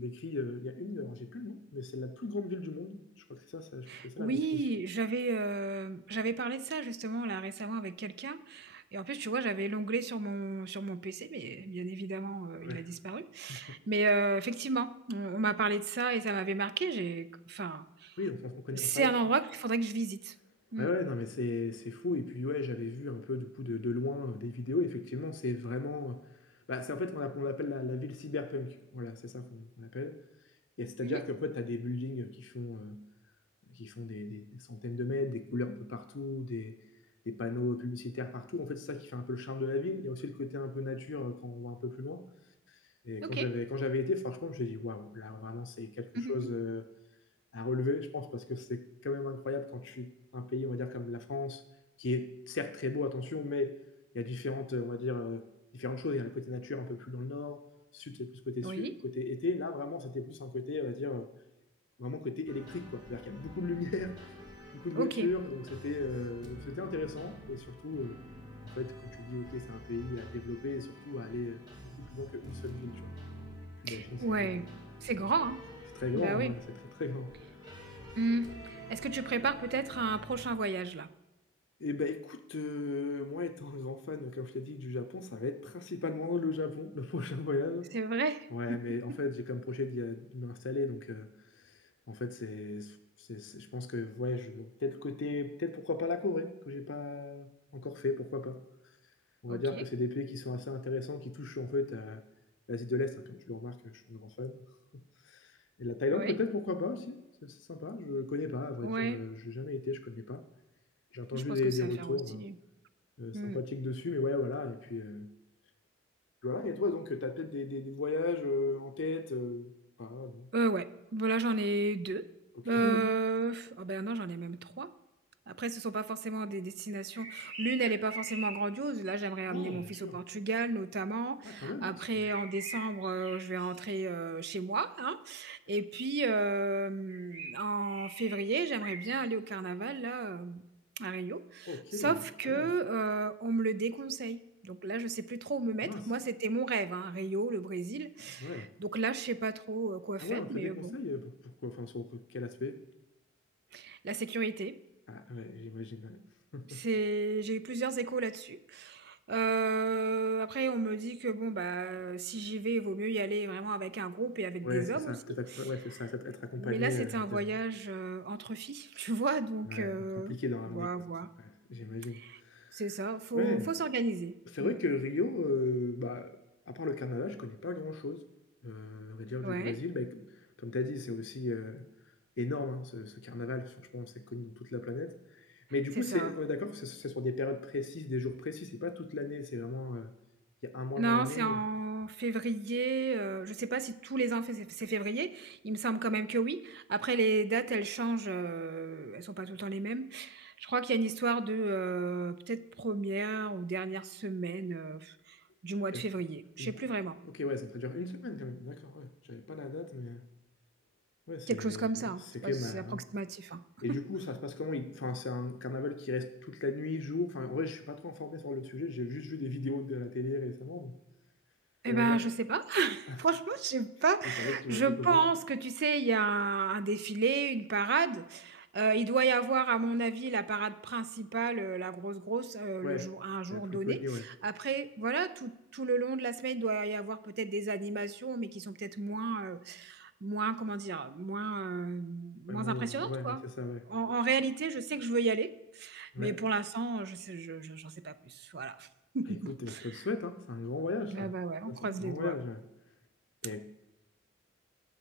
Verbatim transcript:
Décrit, heu, il y a une alors j'ai plus le nom, mais c'est la plus grande ville du monde. Je crois que c'est ça ça je crois que c'est ça la définition. Oui, j'avais, heu, j'avais parlé de ça justement là récemment avec quelqu'un et en plus tu vois j'avais l'onglet sur mon sur mon PC mais bien évidemment, heu, il a Ouais. disparu. Mais, heu, effectivement, on on m'a parlé de ça et ça m'avait marqué, j'ai q enfin, Oui, enfin on connaît c'est un endroit qu'il faudrait que je visite. Ouais, Mmh. ouais, non mais c'est c'est fou et puis ouais, j'avais vu un peu du coup de de loin, heu, des vidéos. Effectivement, c'est vraiment, heu, bah, c'est en fait on l'a on l'appelle la la ville cyberpunk. Voilà, c'est ça qu'on qu'on l'appelle et Mmh c'est-à-dire mh. qu'en fait tu as des buildings qui font, heu, qui font des des des centaines de mètres, des couleurs un peu partout, des des panneaux publicitaires partout. En fait, c'est ça qui fait un peu le charme de la ville. Il y a aussi le côté un peu nature, heu, quand on va un peu plus loin et quand OK. j'avais quand j'avais été franchement, je me suis dit: «Waouh, là vraiment c'est quelque Mmh chose, mh. heu, à relever», je pense parce que c'est quand même incroyable quand tu un pays, on va dire comme la France, qui est certes très beau attention, mais il y a différentes, heu, on va dire, heu, différentes choses. Il y a le côté nature un peu plus dans le nord, sud c'est plus côté sud Oui. côté été. Là vraiment c'était plus un côté on va dire, heu, vraiment côté électrique quoi. C'est-à-dire qu'il y a beaucoup de lumière, beaucoup de OK. voitures donc c'était, heu, donc c'était intéressant et surtout, heu, en fait quand tu dis: «OK, c'est un pays à développer» et surtout à aller, heu, beaucoup plus loin qu'une seule ville, tu vois? J'imagine c'est Ouais, c'est grand, hein? c'est très Bah grand, oui. hein, c'est très, très grand. Mmh. Est-ce que tu prépares peut-être un prochain voyage là? Et bah, écoute, heu, moi étant un grand fan, comme je t'ai dit, du Japon, ça va être principalement le Japon, le prochain voyage. C'est vrai? Ouais, mais en fait, j'ai comme projet d'y a de m'installer donc heu, en fait, c'est c'est c'est je pense que ouais, je peut-être côté peut-être pourquoi pas la Corée, que j'ai pas encore fait, pourquoi pas? On va dire que c'est OK. des pays qui sont assez intéressants, qui touchent en fait à l'Asie de l'Est, hein, comme tu le remarques, je suis un grand fan et la Thaïlande Oui. peut-être, pourquoi pas aussi? C'est c'est sympa, je connais pas à vrai dire, Ouais. heu, j'ai jamais été, je connais pas. J'ai Je entendu pense que des des c'est à faire retours, heu aussi. heu, Mmh. sympathiques dessus, mais ouais, voilà et puis, heu, voilà et toi donc, tu as peut-être des des des voyages, heu, en tête, heu, pas, non? Heu, ouais, bah, là j'en ai deux. OK. Heu, oh ben non, j'en ai même trois. Après ce sont pas forcément des destinations l'une elle est pas forcément grandiose. Là, j'aimerais amener mon Oh! fils au D'accord. Portugal notamment. Ah quand même, c'est Après en décembre, heu, je vais rentrer, heu, chez moi, hein et puis, hem, en février, j'aimerais bien aller au carnaval là, hem, à Rio. OK, Sauf que, pas mal. heu, on me le déconseille. Donc là, je sais plus trop où me mettre. Moi, Mince! c'était mon rêve, hein, Rio, le Brésil. Ouais. Donc là, je sais pas trop, heu, quoi Ah ouais, faire, on te le mais bon. déconseille, heu, pour pourquoi? Enfin, sur que quel aspect? La sécurité. Ah ouais, j'imagine, ouais. C'est j'ai eu plusieurs échos là-dessus. Heu, après on me dit que bon, bah, si j'y vais, il vaut mieux y aller vraiment avec un groupe et avec Ouais, des c'est hommes ça, aussi. peut-être être ouais, c'est ça, être être Mais là, accompagné, heu, c'était un évidemment. voyage, heu, entre filles, tu vois? Donc Ouais, heu, compliqué dans on va ouais, voir. j'imagine. C'est ça, faut faut Ouais, s'organiser. c'est vrai Mmh. que Rio, heu, bah, à part le carnaval, je connais pas grand-chose, heu, on va dire du Ouais. Brésil. Bah, éc comme tu as dit, c'est aussi, heu, énorme, hein, ce ce carnaval. Franchement, c'est connu dans toute la planète. Mais du coup, C'est c'est on est ça. d'accord que c'est c'est sur des périodes précises, des jours précis, c'est pas toute l'année, c'est vraiment, heu, il y a un mois dans Non, c'est l'année ou? en février, heu, je sais pas si tous les ans c'est c'est février. Il me semble quand même que oui. Après les dates, elles changent, heu, elles sont pas tout le temps les mêmes. Je crois qu'il y a une histoire de, heu, peut-être première ou dernière semaine, heu, du mois de OK. février. Je sais plus Mmh. vraiment. OK, ouais, ça ça dure une Mmh. semaine quand même. D'accord, ouais. J'avais pas la date, mais ouais, Quelque chose comme ça, c'est hein. c'est C'est quand pas même c'est un approximatif, hein. et du coup, ça se passe comment? Il enfin, c'est un carnaval qui reste toute la nuit, jour? Enfin, en vrai, je suis pas trop informé sur le sujet, j'ai juste vu des vidéos de la télé récemment. Et Heu, ben, je sais pas. Franchement, je sais pas. il paraît que tu Je découvrir. pense que tu sais, il y a un un défilé, une parade. Heu, il doit y avoir à mon avis la parade principale, heu, la grosse, grosse, heu, le Ouais, jour un la jour plus donné. connue, ouais. Après voilà, tout tout le long de la semaine, il doit y avoir peut-être des animations, mais qui sont peut-être moins, heu, moins comment dire? Moins, hem, Ouais, moins moins impressionnantes ouais, c'est quoi. ça, ouais. En en réalité, je sais que je veux y aller, mais pour Ouais. l'instant, je sais je je j'en sais pas plus, voilà. Écoute, je te le souhaite, hein, c'est un grand voyage Ah ça. bah, ouais, on Ça, c'est un croise les grand doigts. voyage, ouais et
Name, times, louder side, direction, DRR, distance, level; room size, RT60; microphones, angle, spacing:
voice 1, 0.0-4.6 12.6-12.9 13.5-13.6 18.2-19.3 20.8-26.3 26.7-30.2 30.8-33.0 33.7-36.8 37.3-42.2 42.7-42.8 43.0-46.9 47.5-51.6 52.0-53.8 54.1-55.5 55.7-57.7 57.9-61.3 62.0-64.4 64.7-68.2 68.8-73.1 73.8-74.6 75.9-77.3 81.8-87.9 88.5-98.6 99.4-102.2 102.7-104.6 105.2-110.4 111.1-112.4 113.2-115.3 116.4-120.5 122.7-123.1 129.5-130.2 131.4-132.0 141.7-142.2 142.4-142.7 145.8-146.1 148.4-148.7 150.2-152.8 155.1-156.2 156.5-156.8 164.6-167.4 169.7-171.0 171.4-172.8 173.3-173.7 174.5-176.3 176.7-178.2 178.6-181.9 182.4-190.1 190.6-191.6 199.5-199.6 205.9-206.0 206.6-206.7 207.2-210.3 211.3-213.1 213.8-221.0 221.9-222.2 223.1-223.2 224.2-225.3 232.8-233.1 233.5-234.2 242.5-243.8 246.1-246.4 249.3-251.3 251.7-252.6 253.4-253.6, left 3 dB, 65° left, 7 dB, 0.6 m, -36 dB
voice 2, 3.9-18.1 18.7-20.3 20.7-20.9 31.0-31.2 43.2-43.5 46.2-46.5 58.6-58.9 65.0-65.3 73.9-74.7 75.0-75.6 76.1-76.5 78.2-81.1 87.9-88.8 99.5-99.8 106.1-106.3 108.8-109.2 111.3-112.6 113.3-113.6 120.5-120.9 121.1-122.3 122.6-124.9 125.5-140.6 141.0-151.0 153.7-154.8 156.7-165.2 166.6-170.3 170.7-171.3 172.1-172.4 172.7-174.3 174.6-174.7 179.4-179.7 186.1-186.3 191.0-205.1 205.6-207.2 211.5-213.6 213.9-214.0 221.8-234.0 234.4-243.4 243.9-245.5 245.7-248.9 249.1-250.0 251.1-252.3, right 4 dB, 50° right, 15 dB, 0.5 m, -33 dB
sound 1, 62.5-80.5, equal, 20° right, 1.5 m, -48 dB
sound 2, 126.9-129.8 132.0-134.0 137.1-139.2, right 2 dB, 80° right, 1.9 m, -44 dB
11.0 x 7.0 x 6.1 m, 0.97 s
head